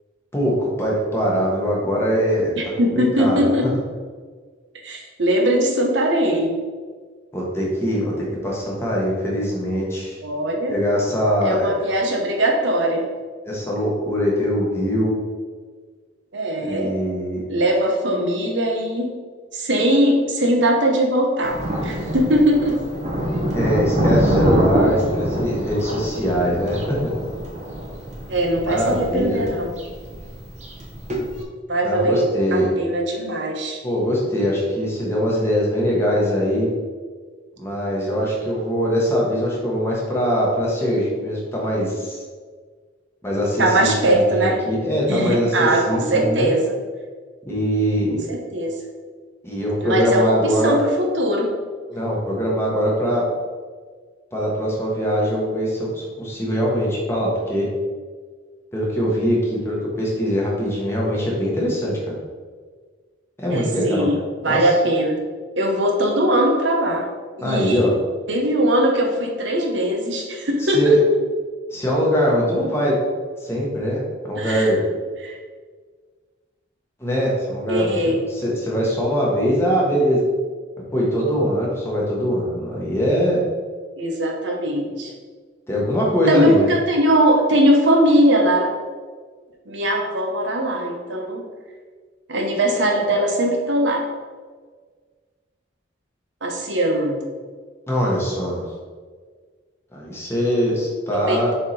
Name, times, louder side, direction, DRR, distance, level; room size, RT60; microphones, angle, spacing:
voice 1, 0.3-2.5 3.0-3.5 7.3-10.2 10.7-11.7 13.4-15.2 16.6-17.4 23.5-27.1 28.7-29.4 31.8-32.7 33.8-36.7 37.6-42.2 43.2-46.5 47.5-48.2 49.4-50.8 51.9-53.3 54.3-57.7 58.7-62.1 63.4-64.1 64.5-64.7 67.4-68.0 70.6-71.0 71.7-73.0 73.4-74.8 77.0-80.2 80.9-83.4 85.7-86.7 97.9-98.7 99.9-101.5, equal, 15° left, -4 dB, 1.4 m, -22 dB
voice 2, 2.6-3.7 4.8-6.6 10.2-10.8 11.4-13.0 16.3-16.9 17.5-19.1 19.5-22.8 28.3-29.7 31.7-33.8 43.6-44.6 45.1-46.6 48.3-48.7 49.8-51.5 63.5-64.2 64.4-65.2 65.6-67.1 67.4-67.9 68.3-71.0 74.4-74.7 75.2-75.4 77.7-78.2 84.0-85.1 86.3-88.7 89.7-91.4 92.3-94.1 96.4-97.2 101.1-101.5, right 1 dB, 70° right, 1 dB, 1.0 m, -20 dB
Thunder, 21.4-31.4, right 1 dB, 35° right, 1.0 m, -24 dB
7.0 x 3.7 x 4.3 m, 1.5 s
head